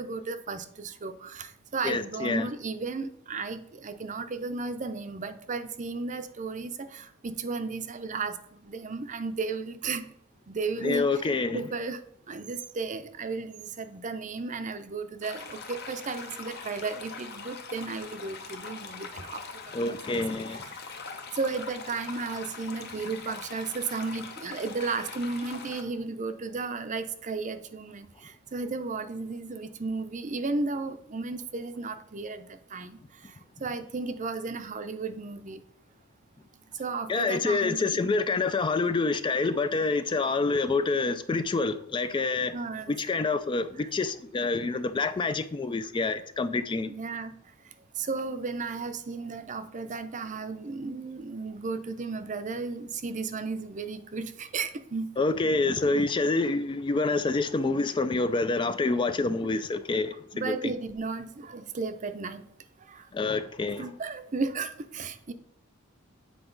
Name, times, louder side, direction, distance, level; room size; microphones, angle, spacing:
voice 1, 0.0-8.4 8.6-10.1 10.5-11.1 11.5-12.0 12.3-19.4 19.9-20.2 20.5-21.0 21.3-33.3 33.6-35.6 36.7-38.2 42.5-43.0 43.8-43.9 46.9-47.3 47.9-55.1 60.3-62.5 62.9-63.1 63.8-65.3, right 4 dB, 35° right, 0.5 m, -34 dB
voice 2, 1.8-2.5 10.8-11.6 19.7-20.7 37.1-42.6 42.9-46.9 55.2-60.2 60.4-60.7 63.1-63.9, left 3 dB, 25° left, 0.3 m, -27 dB
sound 1, 15.2-25.8, left 5 dB, 50° left, 0.9 m, -42 dB
8.0 x 4.8 x 3.8 m
head